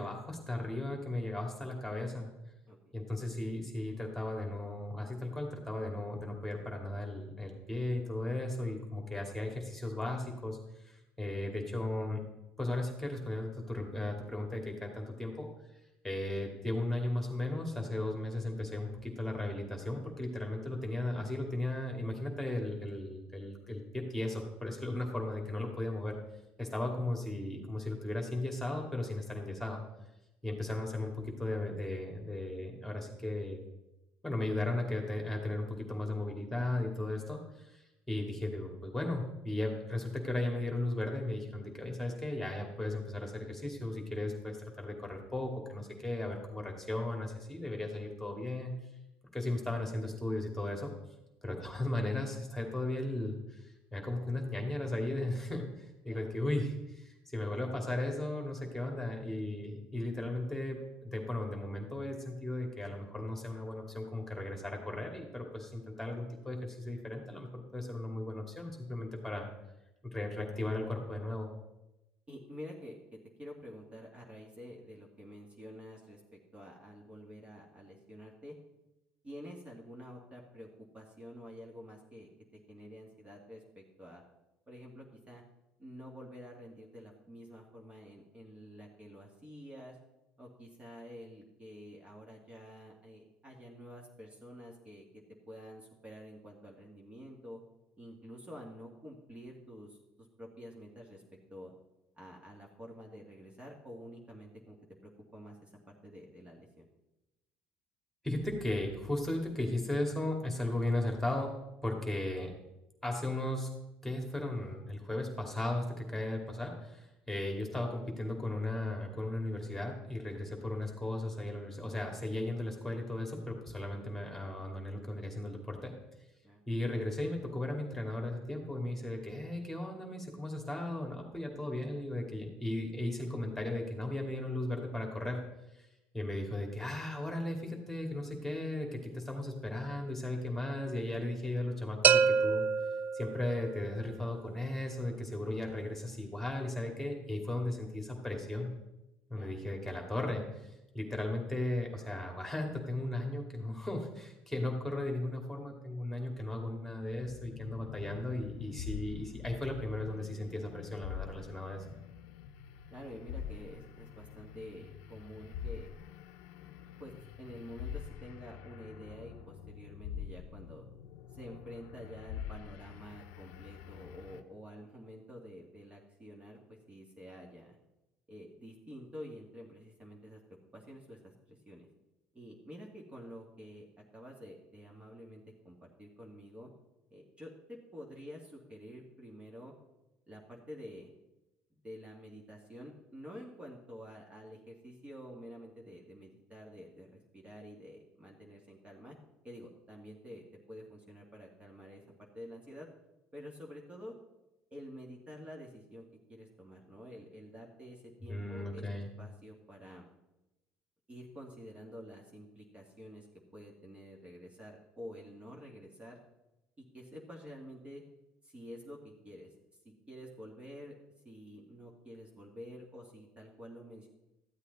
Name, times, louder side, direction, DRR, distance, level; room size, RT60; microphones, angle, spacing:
voice 1, 0.0-2.3 2.9-10.6 10.8-12.2 12.6-15.5 16.0-26.2 26.6-29.8 30.4-33.6 34.2-37.8 38.1-48.7 49.3-50.9 51.4-55.7 56.0-69.5 70.0-71.5 108.2-111.5 111.8-112.5 113.0-113.7 114.0-125.9 126.7-135.4 136.1-142.7 143.1-148.7 149.3-150.7 150.9-161.9 208.3-209.1, left 1 dB, 5° left, 1 dB, 2.6 m, -36 dB
voice 2, 2.7-3.0 56.0-56.3 72.3-78.6 79.2-84.2 84.7-85.4 85.8-90.0 90.4-97.6 98.0-101.2 101.5-101.7 102.2-104.8 105.0-106.9 120.7-120.8 126.4-126.6 149.3-149.6 162.9-165.9 167.0-167.1 167.4-170.8 171.4-177.8 178.3-180.4 180.7-181.2 181.5-181.9 182.3-183.9 184.1-186.7 187.1-189.7 190.3-191.1 191.7-199.2 199.4-202.9 203.3-204.1 204.7-208.9 209.2-210.1 211.1-213.3 213.5-216.2 216.8-218.0 218.4-219.5 219.8-221.0 221.2-224.1, equal, 25° right, 0 dB, 2.4 m, -49 dB
sound 1, 142.0-143.9, right 6 dB, 40° right, 0.4 m, -27 dB
sound 2, 157.1-174.4, left 8 dB, 80° left, 0.7 m, -45 dB
14.0 x 8.1 x 4.2 m, 0.95 s
supercardioid pair, 80°, 5 cm